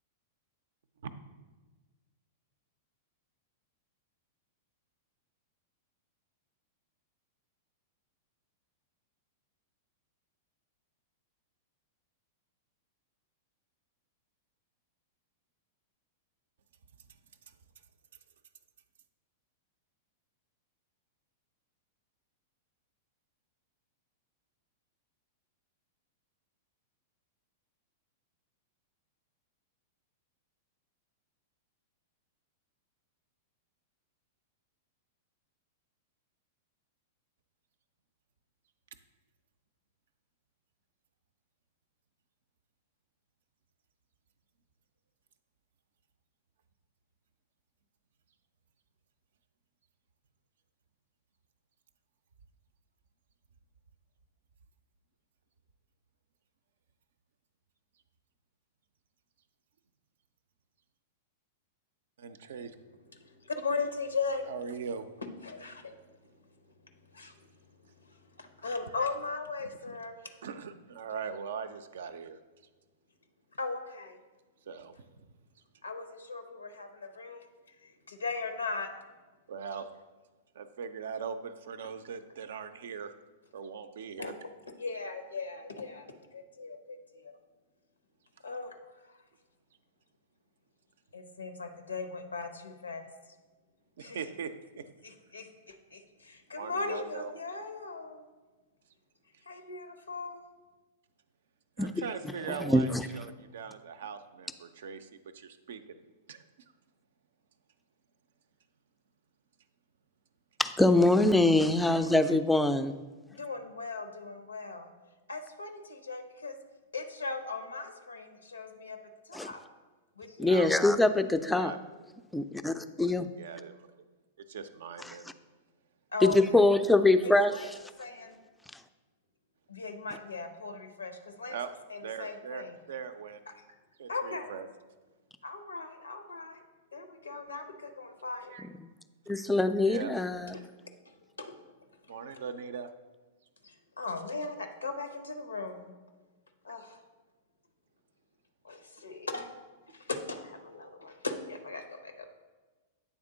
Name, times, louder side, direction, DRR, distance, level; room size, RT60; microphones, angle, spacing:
voice 1, 62.2-62.7 64.5-65.1 69.9-70.0 70.4-72.4 74.7-74.9 79.5-79.9 80.5-83.1 83.5-84.3 94.0-94.8 96.6-97.3 101.8-106.0 106.3-106.4 120.5-120.7 121.5-121.8 123.4-123.9 124.4-125.3 131.5-131.7 132.0-133.4 134.0-134.7 138.5-138.7 139.8-140.1 142.1-142.9, right 6 dB, 70° right, 10 dB, 0.4 m, -40 dB
voice 2, 63.1-64.5 65.4-66.1 66.4-66.6 66.9-70.2 73.6-74.2 75.8-78.9 84.2-84.3 84.7-87.3 88.4-88.8 89.0-89.2 91.1-93.1 94.0-94.2 95.0-98.3 99.4-100.4 112.0-112.4 113.3-114.9 115.3-116.6 116.9-119.0 119.2-119.6 120.2-120.6 126.1-126.7 127.2-127.7 128.0-128.4 129.7-131.6 131.9-132.8 133.5-133.6 134.1-134.5 135.4-136.6 136.9-138.5 140.5-140.7 141.1-141.5 142.0-142.1 143.6-145.9 146.6-147.0 148.6-149.5 149.9-152.3, left 4 dB, 85° left, 7 dB, 0.6 m, -38 dB
voice 3, 102.5-103.0 110.6-113.0 119.3-119.5 120.4-121.7 122.3-123.3 126.2-127.5 139.3-140.5, left 2 dB, 5° left, 9 dB, 0.3 m, -24 dB
8.5 x 3.5 x 3.8 m, 1.2 s
hypercardioid pair, 105°, 0 cm